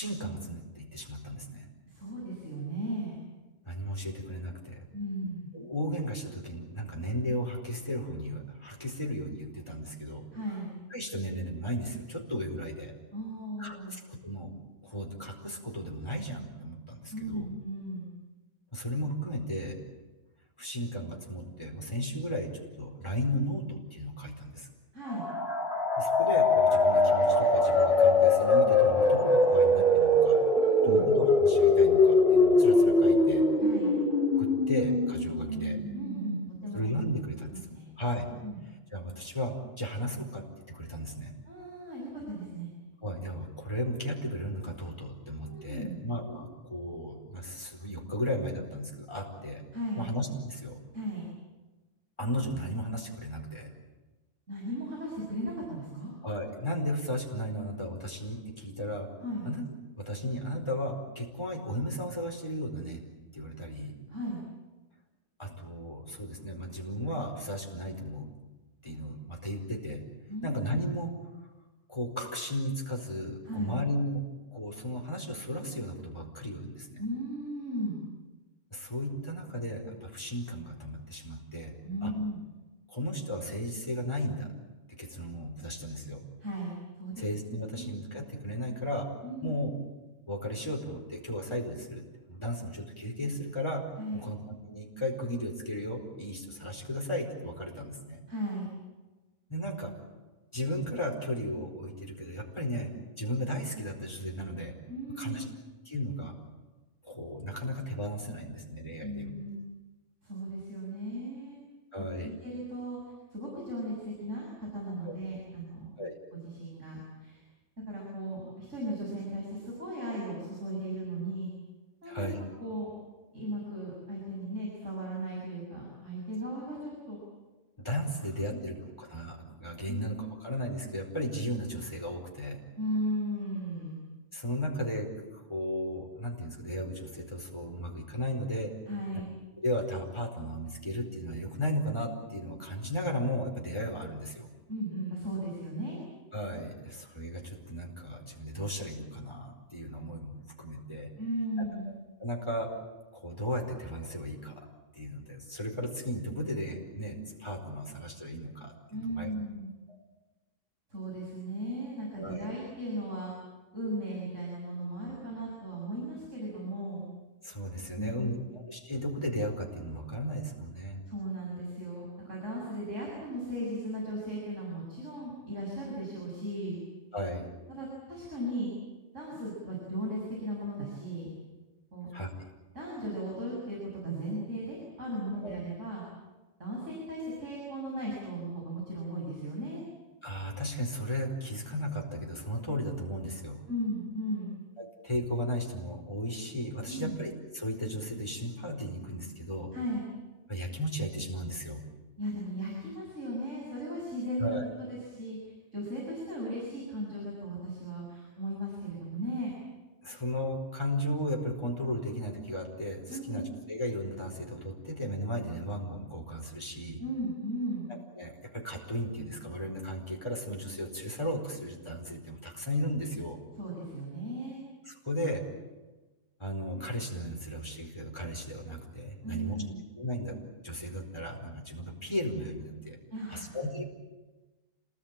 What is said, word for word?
進化の常って言ってしまったんですね。そうですよね。何も教えてくれなくて、うん、大喧嘩した時になんか年齢を吐き捨てる方に吐き捨てるように言ってたんですけど、はい、大した年齢でもないんですよ。ちょっと上ぐらいで隠すこともこう隠すことでもないじゃんって思ったんですけど、うんうん、それも含めて不信感が積もって、先週ぐらいちょっと ライン のノートっていうのを書いたんです。はい、そこでこう自分の気持ちとか自分が考えすぎてたのがどこが不安になってるのか、どういうことを話し合いたいのかっていうのをつらつら書いて送って箇条書きでそれを読んでくれたんですよ。はい。じゃあ私はじゃあ話そうかって言ってくれたんですね。ああ、よかったですね。はい。でもこれ向き合ってくれるのかどうとって思って、まあこう、まあ、よっかぐらい前だったんですけど会って、まあ、話したんですよ。はい。案の定何も話してくれなくて。何も話してくれなかったんですか？はい。なんでふさわしくないのあなたは私にって聞いたら、はい、あな私にあなたは結婚相手お嫁さんを探しているようだねって言われたり、はい、あとそうですね、まあ、自分はふさわしくないと思うっていうのをまた言ってて、うん、なんか何もこう確信につかず、はい、周りもこうその話をそらすようなことばっかり言うんですね。うんそういった中でやっぱ不信感が溜まってしまって、うん、あこの人は誠実性がないんだって結論を下したんですよ。はい、誠実に私に向き合ってくれないから、うん、もうお別れしようと思って今日は最後にするってダンスもちょっと休憩するから、はい、もうこのために一回区切りをつけるよ、いい人探してくださいって別れたんですね。はい、でなんか自分から距離を置いてるけどやっぱりね自分が大好きだった女性なので、うん、悲しいっていうのがこうなかなか手放せないんですね、恋愛で。うん、そうですよね。はい。見てるとすごく情熱的な方なので、あの、はい、ご自身がだからこう一人の女性に対してすごい愛を注いでいるのに、はい、なんかこううまく相手にね伝わらないというか、相手側がちょっとダンスで出会ってるのかなが原因なのかわからないですけど、やっぱり自由な女性が多くて、うーんその中でこうなんていうんですか、出会う女性とそううまくいかないので、はい、ではパートナーを見つけるっていうのは良くないのかなっていうのを感じながらもやっぱ出会いはあるんですよ。うんうん、そうですよね。はい。それがちょっとなんか自分でどうしたらいいのかなっていうような思いも含めて、うん、なかなかこうどうやって手放せばいいかっていうので、それから次にどこでねパートナーを探したらいいのかっていうのが、うん、そうですね。なんか出会いっていうのは運命みたいなものもあるかなとは思いますけれども、そうですよね。運命もしてどこで出会うかっていうのもわからないですもんね。そうなんですよ。だからダンスで出会っても誠実な女性っていうのはもちろんいらっしゃるでしょうし、はい。ただ確かにダンスは情熱的なものだし、こうはい。男女で踊るっていうことが前提であるものであれば、男性に対して抵抗のない人の方がもちろん多いですよね。ああ、確かにそれ気づかなかったけど、その通りだと思うんですよ。うんうん。抵抗がない人も多いし、私やっぱりそういった女性と一緒にパーティーに行くんですけど、はい。やきもち焼いてしまうんですよ。いやでも焼きますよね。それは自然なことですし、女性としては嬉しい感情だと私は思いますけれどもね。その感情をやっぱりコントロールできない時があって、好きな女性がいろんな男性と撮ってて目の前でね番号も交換するし、うんうん、なんかね、やっぱりカットインっていうんですか、我々の関係からその女性を連れ去ろうとする男性ってもたくさんいるんですよ。そうですよね。そこであの彼氏のように面をしていくけど彼氏ではなくて、何もしてくれないんだ女性だったらなんか自分がピエロのようになって遊ばれてる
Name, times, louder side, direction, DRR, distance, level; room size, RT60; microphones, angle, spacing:
voice 1, 0.0-1.7 3.6-4.9 5.5-10.3 10.9-12.9 13.6-14.6 14.8-17.5 18.7-19.8 20.6-24.7 26.0-30.4 30.8-33.4 34.1-35.8 36.7-37.6 38.0-38.3 38.9-41.4 43.0-49.6 50.0-50.8 52.2-53.7 56.2-59.1 59.4-59.7 60.0-63.0 63.3-64.0 65.4-68.3 68.8-70.0 70.4-71.1 71.9-74.2 74.5-77.0 78.7-81.8 82.0-82.1 82.9-84.5 84.9-86.3 87.2-89.1 89.4-89.7 90.3-93.8 94.1-94.4 94.7-98.2 99.5-99.9 100.5-102.9 103.2-104.7 105.2-105.4 105.9-106.4 107.0-109.3 111.9-112.3 115.1-115.2 116.0-116.2 122.1-122.4 127.8-132.6 134.3-138.7 139.1-139.2 139.6-144.5 146.3-151.1 151.9-152.0 152.2-152.7 153.1-154.7 154.9-159.3 159.9-160.0 162.2-162.5 167.4-171.0 177.1-177.5 182.1-182.3 185.4-185.6 190.2-193.6 194.8-199.7 200.5-201.8 204.4-204.6 210.0-213.4 213.7-217.0 217.9-223.4 224.9-225.4 226.4-229.6 230.0-233.0 233.3-233.8, equal, 20° left, 0 dB, 4.7 m, -35 dB
voice 2, 1.9-3.2 4.9-5.5 10.3-10.7 13.1-14.0 17.1-18.1 24.9-25.3 30.6-31.1 33.6-34.0 35.9-36.8 37.7-37.9 38.4-38.6 41.5-42.7 45.4-46.1 49.7-50.1 50.9-51.3 54.5-56.1 59.2-59.5 64.1-64.4 70.3-70.8 73.4-73.8 77.0-78.0 81.8-82.5 86.4-87.2 87.7-87.9 89.2-89.6 94.0-94.3 98.3-98.7 104.9-105.4 109.0-109.6 110.2-111.6 112.2-113.0 113.3-115.9 116.3-117.4 117.9-121.5 122.0-122.3 122.6-122.9 123.3-127.2 129.9-130.1 132.8-134.0 138.9-139.3 144.7-146.1 151.2-151.9 158.9-159.7 160.9-163.3 163.7-167.0 168.0-168.5 171.1-176.8 177.7-178.7 179.1-181.3 181.9-182.1 182.7-186.0 186.6-189.8 193.7-194.5 196.9-197.2 199.7-200.1 202.2-209.6 213.1-213.4 217.0-217.9 223.5-224.7 229.2-229.8 233.1-233.6, right 1 dB, 65° right, -3 dB, 7.5 m, -36 dB
sound 1, 25.1-36.8, left 2 dB, 50° left, 4.1 m, -23 dB
28.0 x 19.5 x 8.9 m, 1.2 s
omnidirectional pair, 1.4 m